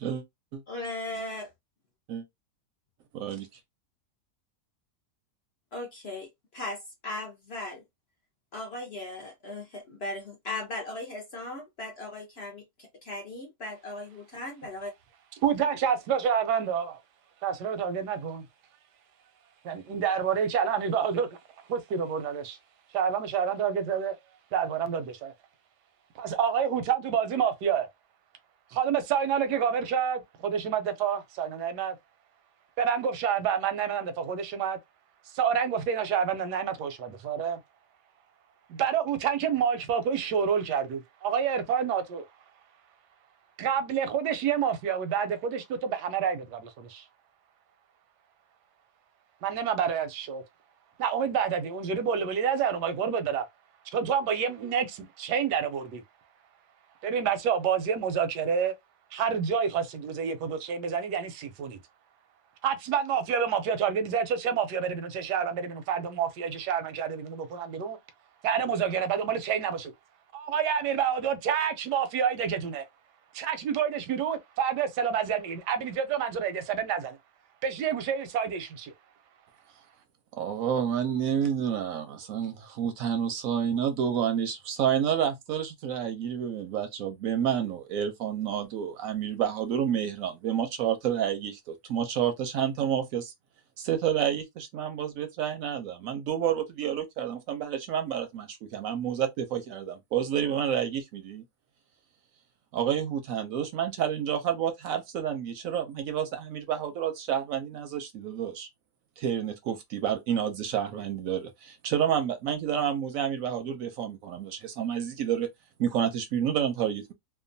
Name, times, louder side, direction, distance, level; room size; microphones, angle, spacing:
voice 1, 0.7-1.5 5.7-7.8 8.5-14.9, left 2 dB, 65° left, 0.6 m, -38 dB
voice 2, 15.4-17.0 17.4-18.5 19.6-21.3 21.7-22.6 22.9-24.2 24.5-25.3 26.2-27.9 28.7-32.0 32.8-34.8 35.3-37.6 38.7-42.3 43.6-47.0 49.4-50.4 51.0-53.5 53.9-56.0 57.0-58.7 59.1-61.8 62.6-68.0 68.4-69.9 70.3-72.9 73.3-77.2 77.6-78.9, right 7 dB, 85° right, 1.2 m, -28 dB
voice 3, 80.4-93.3 93.8-101.4 102.7-108.7 109.2-115.5 115.8-117.1, right 9 dB, 70° right, 0.8 m, -29 dB
2.8 x 2.2 x 2.6 m
omnidirectional pair, 1.7 m